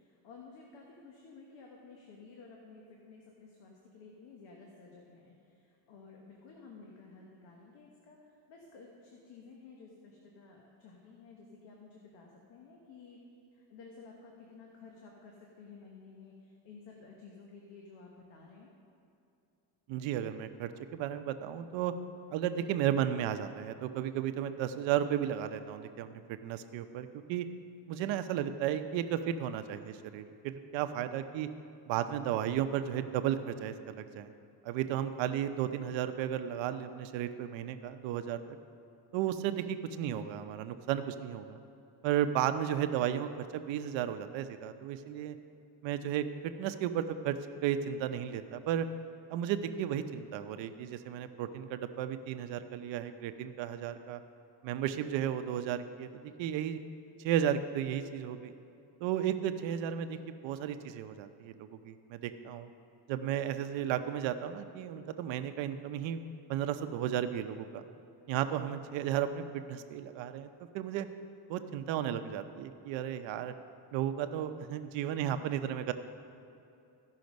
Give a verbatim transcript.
और मुझे काफ़ी खुशी हुई कि आप अपने शरीर और अपनी फ़िटनेस, अपने स्वास्थ्य के लिए इतनी ज़्यादा सजग हैं। और बिल्कुल हम मिलकर हल निकालेंगे इसका। बस कुछ चीज़ें हैं जो स्पष्टता चाहनी है, जैसे कि आप मुझे बता सकते हैं कि दरअसल आपका कितना खर्च आप कर सकते हैं महीने में इन सब चीज़ों के लिए जो आप बता रहे हैं? जी, अगर मैं खर्चे के बारे में बताऊँ तो अगर देखिए मेरे मन में आ जाता है तो कभी-कभी तो मैं दस हज़ार रुपए भी लगा देता हूँ देखिए अपनी फ़िटनेस के ऊपर, क्योंकि मुझे ना ऐसा लगता है कि एक फिट होना चाहिए शरीर। फिर क्या फ़ायदा कि बाद में दवाइयों पर जो है डबल खर्चा इसका लग जाए। अभी तो हम खाली दो तीन हज़ार रुपए अगर लगा लें अपने शरीर पे महीने का दो हज़ार तक, तो उससे देखिए कुछ नहीं होगा, हमारा नुकसान कुछ नहीं होगा। पर बाद में जो है दवाइयों का खर्चा बीस हज़ार हो जाता है सीधा, तो इसीलिए मैं जो है फ़िटनेस के ऊपर तो खर्च की चिंता नहीं लेता। पर अब मुझे देखिए वही चिंता हो रही है कि जैसे मैंने प्रोटीन का डब्बा भी तीन हज़ार का लिया है, क्रेटिन का हज़ार का, मेंबरशिप जो है वो दो हज़ार की है। तो देखिए यही छह हज़ार की तो यही चीज़ हो गई। तो एक छह हज़ार में देखिए बहुत सारी चीज़ें हो जाती है लोगों की, मैं देखता हूँ। जब मैं ऐसे-ऐसे इलाकों में जाता हूँ ना कि उनका तो महीने का इनकम ही पंद्रह से दो हज़ार भी है लोगों का। यहाँ तो हम छह हज़ार अपनी फ़िटनेस पे ही लगा रहे हैं। तो फिर मुझे बहुत चिंता होने लग जाती है कि अरे यार! लोगों का तो जीवन यापन इतने में खत्म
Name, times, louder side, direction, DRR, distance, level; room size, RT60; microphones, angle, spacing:
voice 1, 0.0-13.2 13.5-18.7 55.0-55.3, left 4 dB, 80° left, -1 dB, 1.4 m, -53 dB
voice 2, 19.9-21.9 22.3-27.5 27.9-31.5 31.9-34.3 34.6-38.6 39.1-41.6 42.0-45.4 45.8-46.2 46.6-47.4 47.6-48.9 49.3-54.2 54.6-56.1 56.4-56.8 57.2-58.5 59.0-62.7 63.1-66.2 66.5-67.8 68.3-70.5 70.7-71.1 71.5-73.5 73.9-75.9, right 10 dB, 85° right, 9 dB, 0.7 m, -34 dB
15.0 x 5.7 x 5.2 m, 2.7 s
cardioid pair, 115°, 44 cm